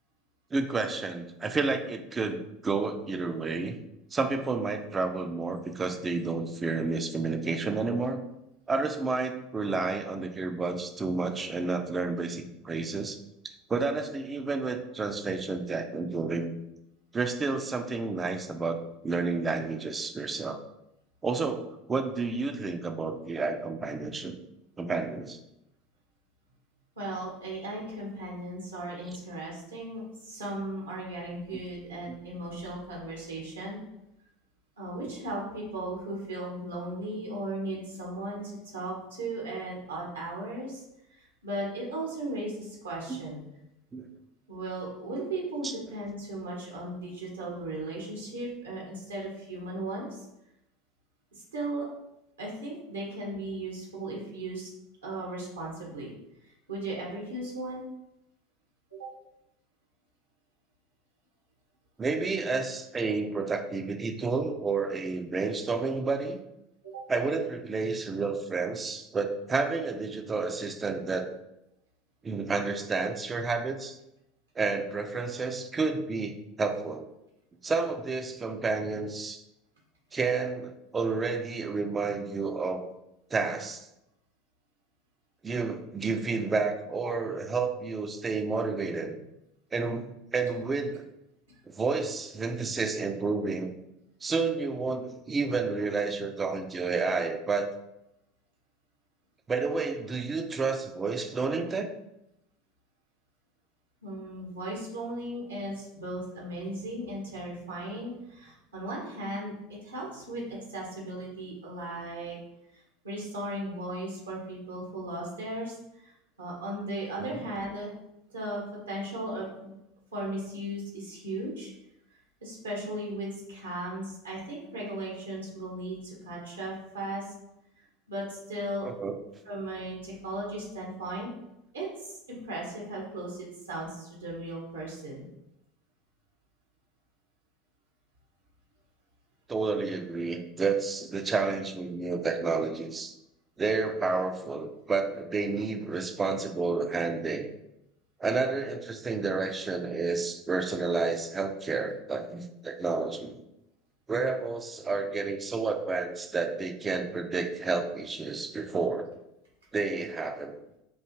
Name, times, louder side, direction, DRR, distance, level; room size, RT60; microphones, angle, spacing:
voice 1, 0.5-3.8 4.1-8.2 8.7-13.2 13.7-16.5 17.1-18.8 19.0-20.6 21.2-24.4 24.8-25.4 31.5-31.6 43.1-43.2 43.9-44.1 45.6-45.7 62.0-66.4 67.1-71.3 72.2-74.0 74.6-77.1 77.6-79.4 80.1-82.9 83.3-83.9 85.4-89.2 89.7-91.1 91.7-93.8 94.2-97.7 99.5-101.9 117.2-117.4 128.8-129.1 139.5-143.1 143.6-147.5 148.2-153.4 154.1-159.1 159.7-160.5, right 4 dB, 20° right, 6 dB, 0.5 m, -30 dB
voice 2, 27.0-33.8 34.8-40.8 41.1-43.4 44.5-50.2 51.3-51.8 52.4-54.7 55.0-56.1 56.7-57.8 58.9-59.1 66.8-67.0 104.0-109.5 109.8-112.4 112.7-117.9 118.3-119.7 120.1-121.7 122.4-127.3 128.1-128.9 129.4-131.3 131.7-135.3, right 1 dB, 75° right, -3 dB, 1.1 m, -36 dB
4.6 x 2.7 x 3.0 m, 0.85 s
figure-of-eight pair, 75°, 0 cm